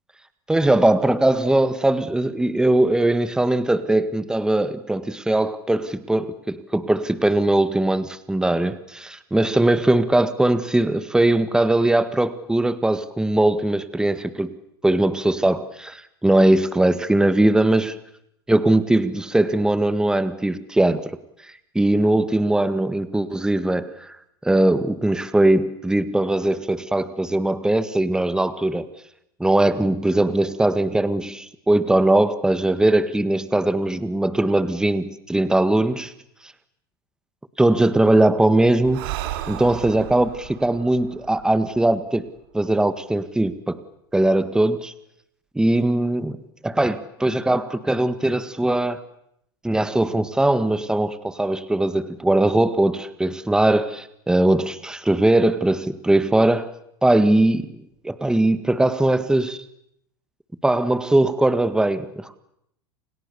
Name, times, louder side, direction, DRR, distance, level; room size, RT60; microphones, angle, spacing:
voice 1, 0.5-14.5 14.8-18.0 18.5-21.2 21.8-24.2 24.4-28.9 29.4-36.1 37.6-39.0 39.5-42.2 42.5-43.8 44.1-44.9 45.6-46.4 46.6-49.0 49.6-56.7 57.0-59.6 60.6-62.4, right 1 dB, 5° right, 12 dB, 1.8 m, -20 dB
Breathing, 38.8-42.4, right 14 dB, 70° right, 3.2 m, -34 dB
30.0 x 28.0 x 7.1 m, 0.77 s
hypercardioid pair, 110°, 13 cm